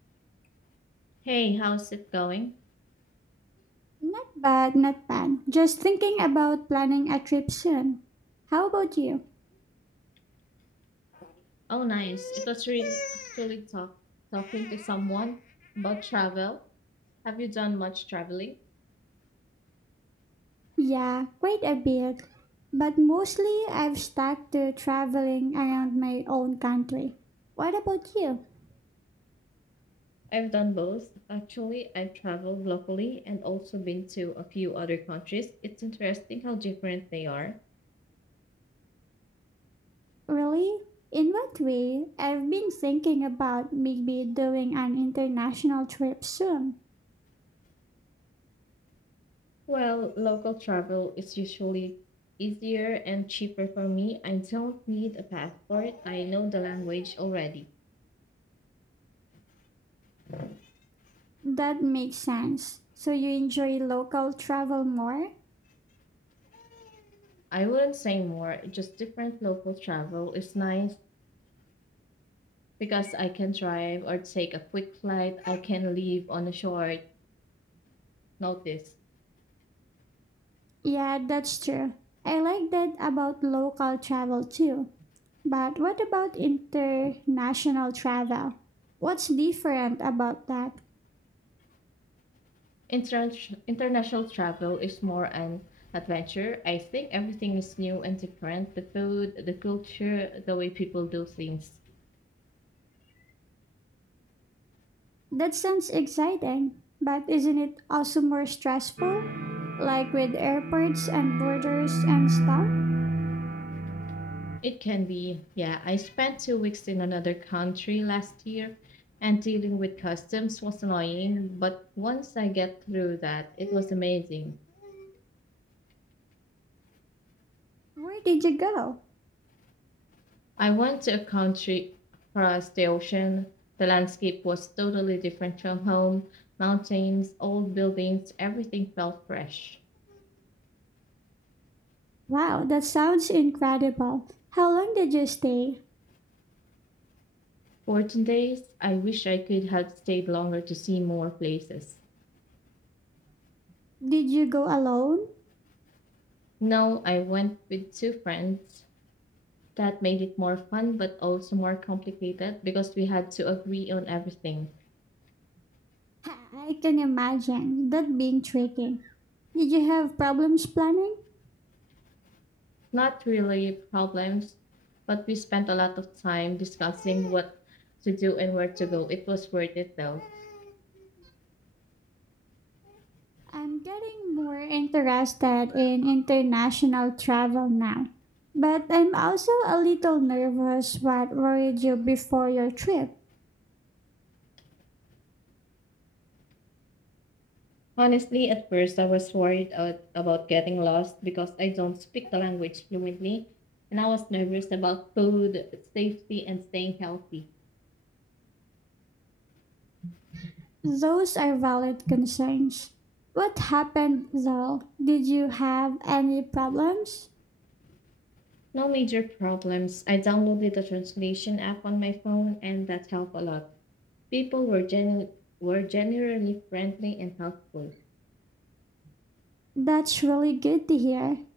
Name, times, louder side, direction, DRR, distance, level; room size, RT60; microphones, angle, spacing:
voice 1, 1.3-2.5 11.2-11.3 11.7-13.9 14.3-15.4 15.8-16.6 17.2-18.5 30.3-31.0 31.3-35.5 35.8-37.5 49.7-51.9 52.4-57.6 60.3-60.6 66.5-67.0 67.5-70.9 72.8-77.0 78.4-78.8 87.0-87.1 92.9-95.6 95.9-101.6 114.6-118.7 119.2-124.5 124.8-125.1 130.6-131.8 132.3-133.4 133.8-136.2 136.6-139.8 140.1-140.2 147.9-151.8 156.6-158.6 159.8-164.7 172.9-174.5 175.1-175.9 176.2-177.4 178.0-180.7 198.0-203.4 203.9-205.6 205.9-207.4 218.7-223.6 224.3-225.3 225.6-227.9, left 1 dB, 45° left, 12 dB, 0.7 m, -29 dB
voice 2, 4.0-8.0 8.5-9.2 20.8-22.3 22.7-27.1 27.6-28.4 40.3-40.8 41.1-46.7 61.4-65.3 80.8-81.9 82.2-84.9 85.4-88.5 89.0-90.7 105.3-106.7 107.0-109.2 109.8-112.7 128.0-128.9 142.3-144.2 144.5-145.8 154.0-155.3 166.2-169.0 169.5-171.2 183.5-188.1 188.5-193.1 210.0-210.5 210.8-212.9 213.3-217.3 229.8-231.4, right 2 dB, 20° right, 13 dB, 0.3 m, -26 dB
sound 1, 109.0-114.6, right 1 dB, 50° right, 0.8 m, -28 dB
9.8 x 4.2 x 5.7 m, 0.42 s
head